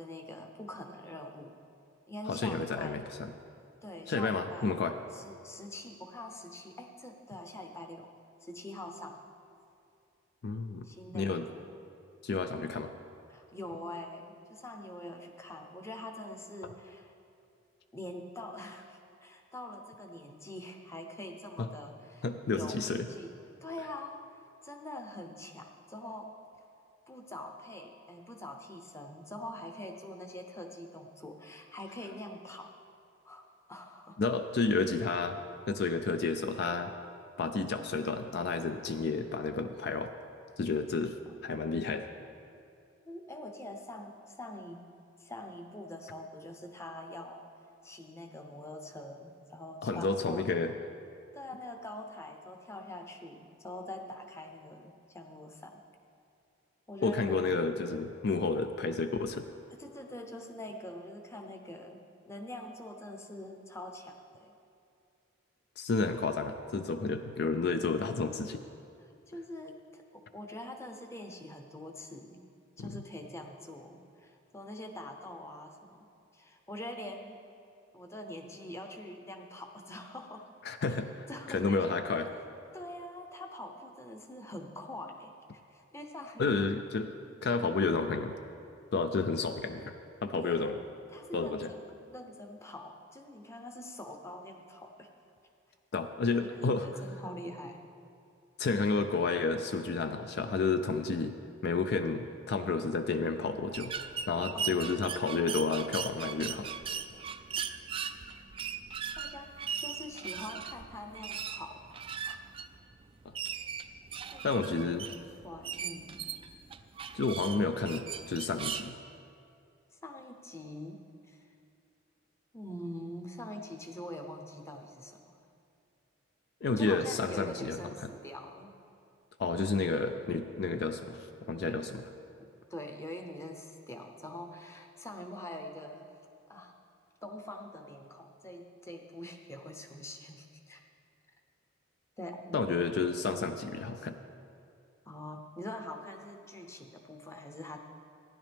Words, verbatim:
那个不可能任务，应该是好像有在 I M A X 上。对，下礼拜吗？那么快？十十七，我看到十七，哎，这对啊，下礼拜六十七号上。嗯，你有计划想去看吗？有哎、欸，就上集我有去看，我觉得他真的是年到到了这个年纪还可以这么的六十几岁，对啊，真的很强。之后。不找配，哎，不找替身，之后还可以做那些特技动作，还可以那样跑。然后就是有一集他在做一个特技的时候，他把自己脚摔断，然后他还是很敬业把那本拍完，就觉得这还蛮厉害的。哎，我记得上上一上一部的时候，不就是他要骑那个摩托车，然后哦，你说从那个对啊那个高台之后跳下去，之后再打开那个降落伞。我, 我看过那个就是幕后的拍摄过程。对对对，就是那个，我就是看那个能量做真的是超强的，真的很夸张啊！这种有有人可以做得到这种事情。就是我觉得他真的是练习很多次，就是可以这样做，做那些打斗啊什么。我觉得连我这个年纪要去那样跑之后，可能都没有他快。对啊，他跑步真的是很快、欸。因为像，而且就看他跑步有种很，不知道就是很爽的感觉。他跑步有种，不知道怎么讲，认真跑，就是你看他是手刀那样跑的。对，而且我真的好厉害。之前看过国外一个数据，他很好笑，他就是统计每部片 Tom Cruise 在电影院跑多久，然后结果就是他跑越多，他的票房卖越好。大家就是喜欢看他那样跑。但我其实。就我好像没有看，就是上一集。上一集，嗯，上一集其实我也忘记到底是什么。因为我记得上上集很好看。哦，就是那个女，那个叫什么？忘记叫什么。对，有一个女人死掉，然后上一部还有一个啊，东方的脸孔，这这一部也会出现。对。但我觉得就是上上集比较好看。哦，你说好看是剧情的部分，还是它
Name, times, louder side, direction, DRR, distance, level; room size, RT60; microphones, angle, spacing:
voice 1, 0.0-1.6 2.1-3.0 3.8-4.8 5.1-8.1 8.4-9.3 10.8-11.6 13.3-17.1 17.9-22.3 22.5-23.3 23.6-24.3 24.6-26.4 27.1-32.8 33.2-34.2 43.1-44.9 45.2-47.5 47.8-50.5 51.3-55.8 56.9-57.5 59.7-64.5 69.0-72.4 72.8-76.1 76.3-77.4 77.9-80.5 80.9-81.0 81.3-82.0 82.7-86.7 90.4-90.7 91.1-95.1 96.3-97.8 104.5-104.7 109.2-112.4 114.3-116.2 119.9-121.5 122.5-125.4 126.8-128.8 129.7-130.0 131.6-131.8 132.4-136.1 136.5-136.8 137.2-140.8 142.2-142.8 145.1-147.8, left 1 dB, 15° left, 4 dB, 0.7 m, -45 dB
voice 2, 2.3-3.3 4.1-5.0 10.4-10.9 11.1-11.5 12.2-12.9 21.6-21.7 22.2-23.1 34.2-35.4 35.7-36.9 37.4-40.1 40.6-42.1 49.8-50.7 57.0-59.5 65.8-68.6 72.8-73.0 80.7-82.3 86.4-87.1 87.4-88.4 88.9-89.9 90.2-90.8 91.3-91.7 95.9-96.9 98.6-101.3 101.6-103.9 104.3-106.7 113.3-113.4 114.4-115.1 117.1-119.0 126.6-128.1 129.4-132.0 142.5-144.2, left 4 dB, 55° left, 8 dB, 0.4 m, -31 dB
sound 1, 103.7-118.9, right 7 dB, 30° right, 0.3 m, -39 dB
15.5 x 10.0 x 3.5 m, 2.5 s
head